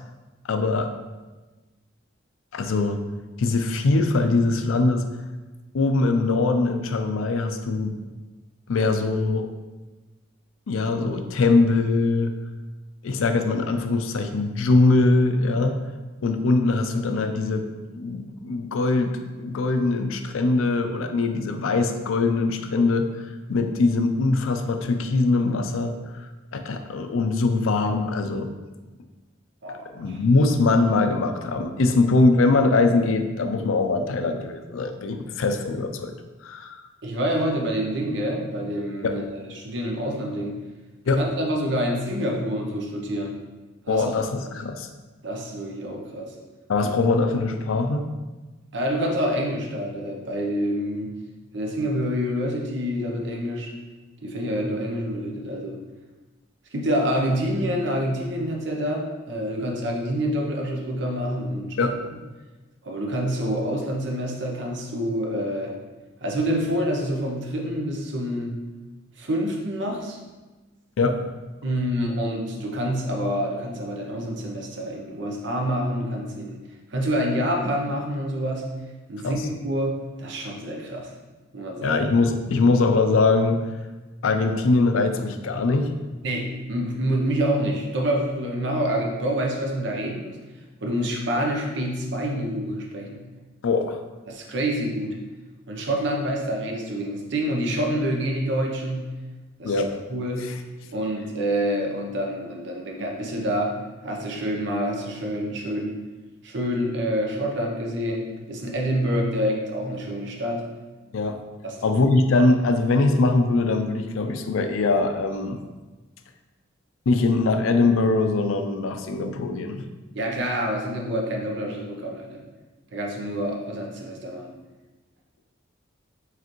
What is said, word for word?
Aber also diese Vielfalt dieses Landes, oben im Norden in Chiang Mai hast du mehr so, ja, so Tempel, ich sage jetzt mal in Anführungszeichen Dschungel, ja, und unten hast du dann halt diese gold, goldenen Strände oder nee, diese weiß-goldenen Strände mit diesem unfassbar türkisenen Wasser. Alter, und so warm, also muss man mal gemacht haben. Ist ein Punkt, wenn man reisen geht, dann muss man auch mal in Thailand gewesen sein. Bin ich fest von überzeugt. Ich war ja heute bei dem Ding, gell? Bei dem ja. äh, Studieren im Ausland-Ding. Ja. Du kannst einfach sogar in Singapur und so studieren. Boah, das ist krass. Das ist wirklich auch krass. Aber was braucht man da für eine Sprache? Ja, du kannst auch Englisch da. Bei dem, der Singapore University, da wird Englisch, die Fächer werden nur Englisch unterrichtet. Also, es gibt ja Argentinien, Argentinien hat es ja da. Du kannst Argentinien Doppelabschlussprogramm machen. Ja. Aber du kannst so Auslandssemester, kannst du, äh, also wird empfohlen, dass du so vom dritten bis zum fünften machst. Ja. Und du kannst aber, du kannst aber dein Auslandssemester in den U S A machen, du kannst, in, du kannst sogar in Japan machen und sowas. In krass. Singapur, das ist schon sehr krass. Ja, ich muss, ich muss aber sagen, Argentinien reizt mich gar nicht. Nee, mich auch nicht. Doch, doch, weißt du, was man da reden muss? Aber du musst Spanisch B zwei Niveau sprechen. Boah. Das ist crazy gut. Und Schottland, weißt du, da redest du wegen das Ding und die Schotten mögen eh die Deutschen. Das ja. ist cool. Und, äh, und dann, dann, dann bist du da, hast du schön mal, hast du schön, schön, schön äh, Schottland gesehen. Ist in Edinburgh direkt, auch eine schöne Stadt. Ja. Das obwohl ich dann, also wenn ich es machen würde, dann würde ich glaube ich sogar eher ähm, nicht in, nach Edinburgh, sondern nach Singapur gehen. Ja klar, aber Singapur hat kein Doppelabschlussprogramm. Da kannst du nur Auslandssemester machen.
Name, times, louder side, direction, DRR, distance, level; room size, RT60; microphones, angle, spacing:
voice 1, 0.4-0.9 2.5-3.0 3.4-5.0 5.7-7.9 8.7-9.5 10.7-12.3 13.0-15.8 16.2-17.7 17.9-23.1 23.5-26.3 26.5-28.5 29.7-36.1 36.4-36.8 39.0-39.2 41.1-41.2 43.9-44.9 46.7-48.0 61.8-62.0 71.0-71.2 79.2-79.4 81.8-83.6 84.2-85.9 93.6-94.0 99.6-99.9 100.4-100.5 111.1-111.4 111.8-115.6 117.1-119.9, left 3 dB, 90° left, 7 dB, 0.4 m, -22 dB
voice 2, 29.6-30.2 37.0-40.6 41.1-43.4 43.9-44.1 44.4-44.6 45.2-46.3 46.8-46.9 48.7-51.1 51.5-53.7 54.2-55.8 56.7-61.9 62.8-65.8 66.2-68.6 69.2-70.2 71.6-76.6 76.9-78.7 79.1-81.1 81.5-82.0 86.2-90.4 90.8-93.3 94.3-95.2 95.7-99.1 99.6-99.8 100.1-100.6 100.9-106.0 106.4-110.7 111.6-111.8 120.1-122.4 122.9-124.5, equal, 60° right, 1 dB, 0.7 m, -27 dB
4.8 x 3.3 x 3.0 m, 1.2 s
head